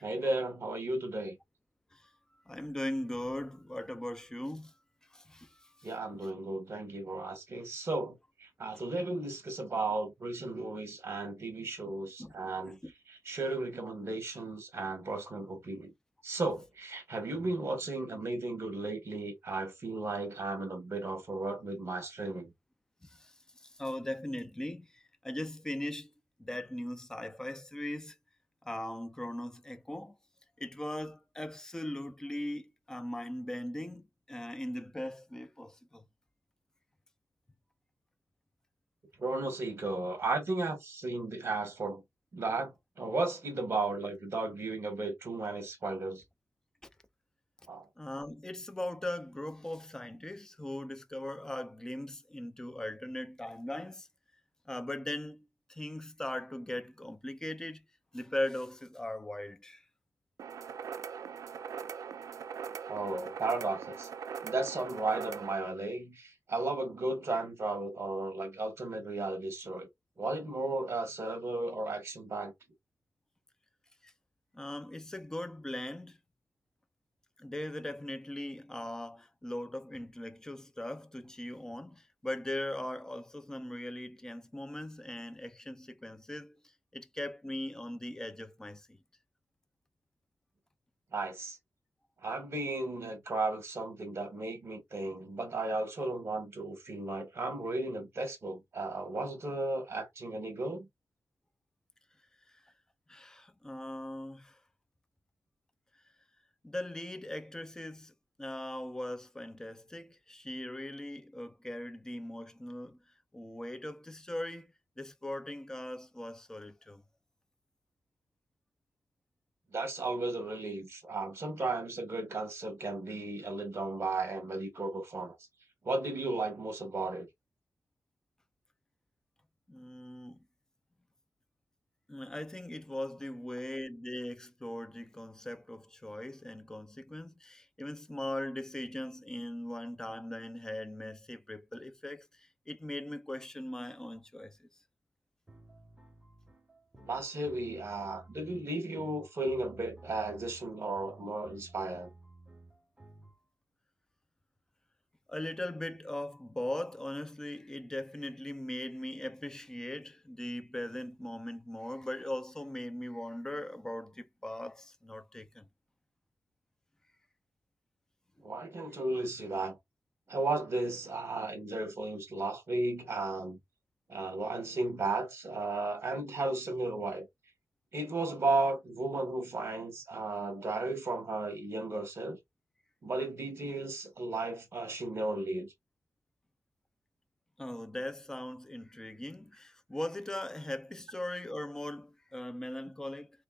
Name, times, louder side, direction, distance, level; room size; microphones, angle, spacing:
voice 1, 0.0-1.4 5.8-12.8 13.2-15.9 16.2-22.5 39.2-42.0 42.3-46.2 47.7-47.9 62.9-64.1 64.4-69.9 70.2-72.5 91.1-91.6 92.2-100.9 119.7-125.3 125.8-127.3 147.0-152.1 168.4-169.8 170.3-173.6 174.1-177.3 177.9-182.4 183.0-185.7, right 2 dB, 45° right, 1.7 m, -35 dB
voice 2, 2.5-4.7 5.1-5.9 6.2-6.3 12.2-12.3 12.6-12.9 23.0-26.1 26.4-28.2 28.6-30.1 30.6-36.1 48.0-54.1 54.7-57.8 58.1-59.8 74.0-74.1 74.5-76.2 77.4-86.6 86.9-89.0 102.6-102.7 103.1-104.6 106.6-108.1 108.4-113.0 113.3-117.0 129.7-130.4 132.1-144.7 155.3-165.7 187.6-193.3, left 1 dB, 10° left, 0.4 m, -40 dB
sound 1, 60.4-65.5, right 7 dB, 75° right, 0.4 m, -41 dB
sound 2, 145.5-153.4, right 2 dB, 10° right, 1.1 m, -55 dB
3.4 x 3.3 x 2.3 m
wide cardioid pair, 115°, 6 cm